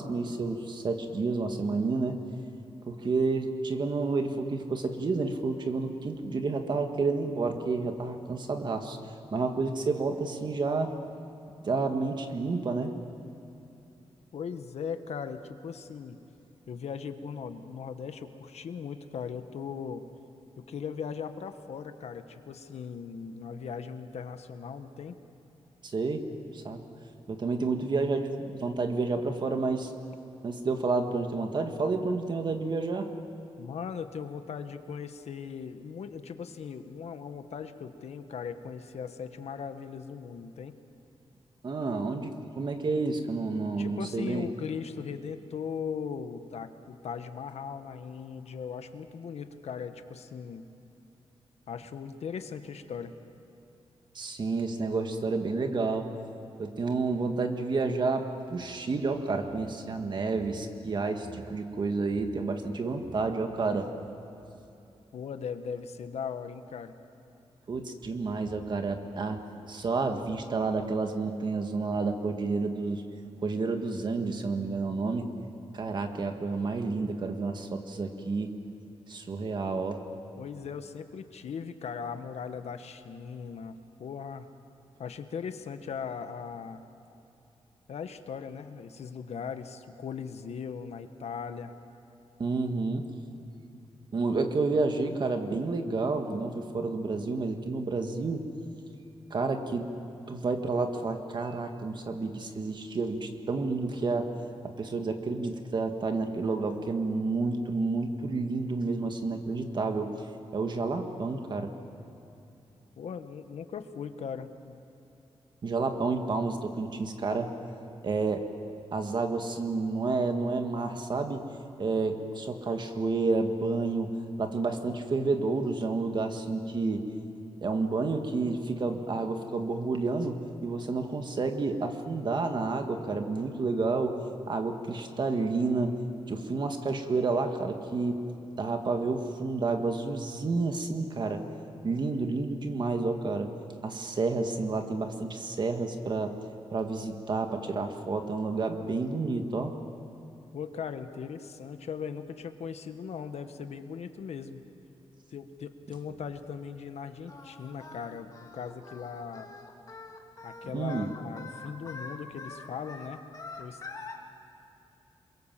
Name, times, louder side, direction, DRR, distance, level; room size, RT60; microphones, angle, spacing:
voice 1, 0.0-2.2 2.9-9.0 9.3-10.9 11.6-12.9 25.8-26.2 26.5-26.8 27.3-29.9 30.4-33.1 41.6-44.5 54.2-56.1 56.6-63.9 67.7-69.4 69.7-73.0 73.4-75.3 75.7-78.5 79.1-80.0 92.4-93.1 94.1-98.4 99.3-99.9 100.3-104.3 104.6-110.1 110.5-111.7 115.6-117.5 118.0-118.5 118.9-121.4 121.8-124.1 124.4-127.1 127.6-134.2 134.5-135.9 136.3-138.2 138.6-141.4 141.8-143.5 143.8-146.4 146.7-149.7 160.7-161.1, right 3 dB, 45° right, 5 dB, 1.8 m, -30 dB
voice 2, 14.3-16.2 16.7-20.0 20.6-25.2 33.6-40.7 43.8-50.6 51.7-53.1 65.1-66.9 80.4-84.5 85.0-86.8 87.9-91.7 113.0-114.8 150.5-154.6 155.3-159.5 160.4-163.2 163.6-163.8, left 6 dB, 85° left, 9 dB, 1.3 m, -39 dB
Singing, 157.3-164.2, left 4 dB, 30° left, 2.2 m, -45 dB
28.5 x 22.5 x 7.6 m, 2.8 s
wide cardioid pair, 170°, 11 cm